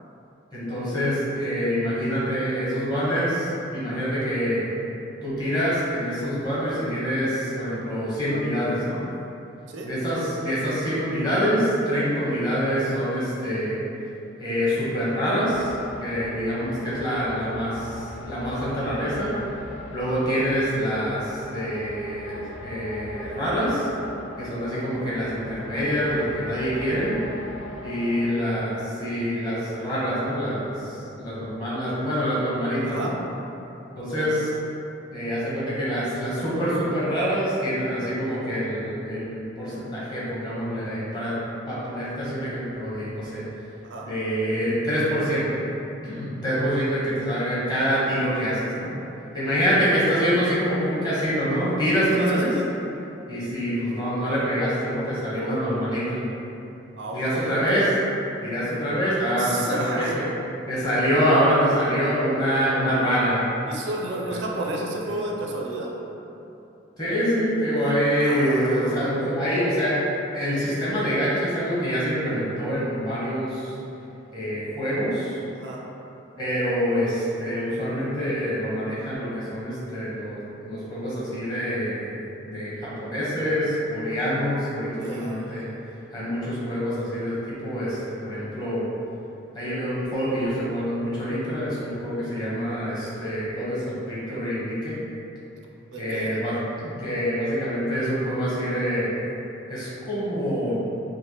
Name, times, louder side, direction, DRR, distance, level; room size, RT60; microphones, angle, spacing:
voice 1, 0.5-4.7 5.2-9.0 9.8-13.8 14.4-15.7 16.0-19.3 19.9-23.9 24.4-27.2 27.8-33.1 34.0-34.5 35.1-41.4 41.7-43.4 44.0-45.6 46.0-48.9 49.3-52.6 53.3-56.3 57.1-57.9 58.4-60.3 60.7-63.5 64.3-64.4 65.0-65.1 67.0-70.0 70.3-73.8 74.3-75.4 76.4-85.7 86.1-87.4 87.6-88.9 89.5-94.9 96.0-96.6 96.8-99.1 99.7-100.8, equal, 20° left, -9 dB, 0.8 m, -25 dB
sound 1, 15.5-28.3, left 1 dB, 80° left, 0.4 m, -40 dB
voice 2, 52.2-52.6 55.3-55.5 57.0-57.9 59.4-60.1 63.7-65.9 67.8-67.9 68.2-69.0 75.6-75.8 85.0-85.6 95.9-96.3, right 2 dB, 70° right, -1 dB, 0.4 m, -32 dB
5.0 x 2.1 x 2.8 m, 2.9 s
head